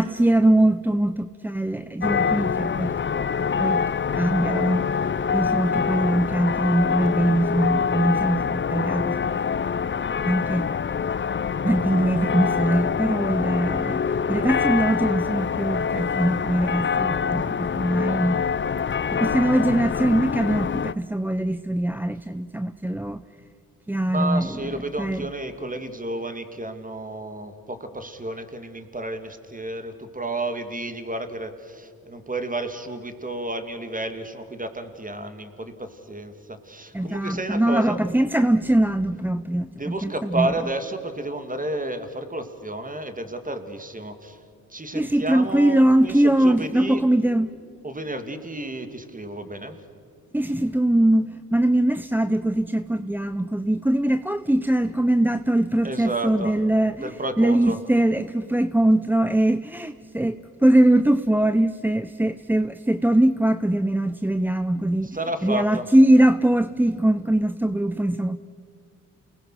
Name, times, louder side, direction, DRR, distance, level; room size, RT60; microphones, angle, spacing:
voice 1, 0.0-3.0 3.6-4.9 5.3-9.6 10.2-10.7 11.6-14.0 14.3-18.4 19.1-23.2 23.9-24.6 25.0-25.3 36.9-40.5 44.9-47.5 50.3-68.4, right 1 dB, 5° right, 11 dB, 0.7 m, -22 dB
sound 1, 2.0-20.9, left 6 dB, 30° left, 0.7 m, -25 dB
voice 2, 24.1-38.0 39.8-44.4 44.7-47.0 47.8-49.8 55.8-56.5 57.0-57.8 65.0-65.8, right 2 dB, 20° right, 8 dB, 2.7 m, -31 dB
29.5 x 20.0 x 6.5 m, 2.3 s
hypercardioid pair, 45°, 39 cm